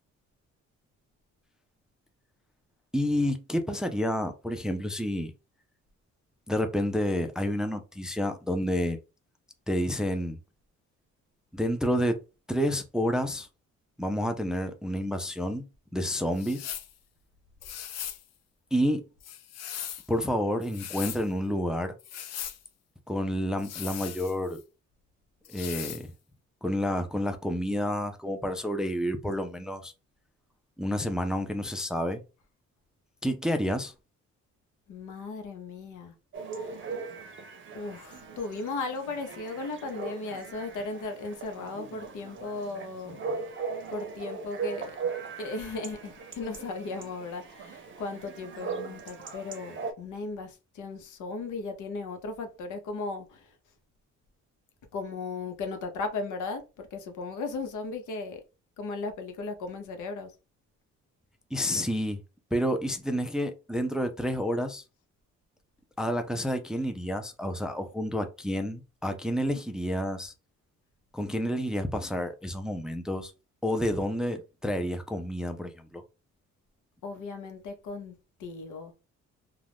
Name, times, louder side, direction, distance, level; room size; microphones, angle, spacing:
voice 1, 2.9-5.3 6.5-9.0 9.7-10.4 11.5-12.2 12.5-13.5 14.0-15.6 15.9-16.7 18.7-19.0 20.1-21.9 23.1-24.6 25.5-26.1 26.6-29.9 30.8-32.2 33.2-33.9 61.5-62.2 62.5-64.8 66.0-70.3 71.1-73.3 73.6-76.0, equal, ahead, 0.4 m, -29 dB
sound 1, 16.4-16.9 17.6-18.2 19.2-20.1 20.6-21.2 22.0-22.6 23.6-24.6 25.4-26.0, left 10 dB, 60° left, 0.5 m, -39 dB
voice 2, 34.9-36.1 36.6-36.7 37.7-43.2 43.9-44.9 45.4-53.5 54.9-56.6 56.9-58.4 58.8-60.3 77.0-78.1 78.4-78.9, left 3 dB, 80° left, 0.9 m, -36 dB
Chatter / Bark / Livestock farm animals working animals, 36.3-49.9, right 5 dB, 40° right, 0.6 m, -39 dB
2.4 x 2.2 x 3.4 m
cardioid pair, 90°, 30 cm